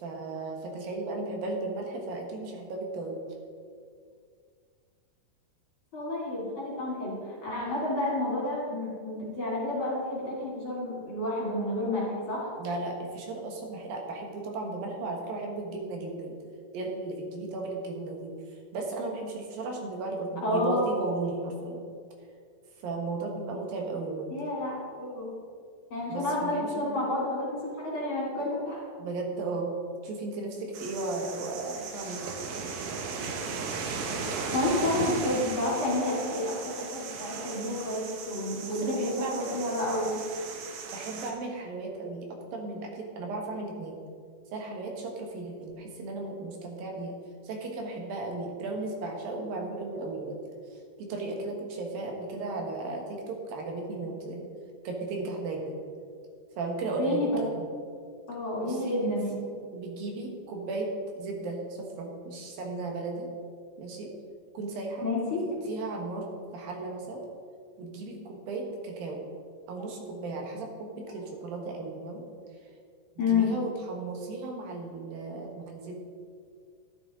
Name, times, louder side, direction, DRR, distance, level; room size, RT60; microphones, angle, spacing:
voice 1, 0.0-3.4 12.6-16.4 16.7-21.8 22.8-24.3 26.1-26.7 27.0-27.1 29.0-29.7 30.0-32.2 32.5-32.6 38.6-39.6 40.9-44.0 44.5-47.2 47.4-50.4 50.7-54.5 54.8-55.8 56.6-57.7 58.6-59.1 59.7-63.3 63.8-64.1 64.5-65.1 65.7-67.2 67.8-69.3 69.7-72.2 73.2-76.0, right 3 dB, 85° right, 1 dB, 3.2 m, -35 dB
voice 2, 5.9-12.5 20.4-20.9 24.3-25.3 25.9-28.8 34.5-40.2 56.9-57.3 58.3-59.4 65.0-65.4 69.8-69.9 73.2-73.5, left 2 dB, 35° left, -5 dB, 3.4 m, -30 dB
sound 1, 30.7-41.3, right 4 dB, 70° right, 2.3 m, -37 dB
11.5 x 11.0 x 3.7 m, 2.2 s
omnidirectional pair, 4.0 m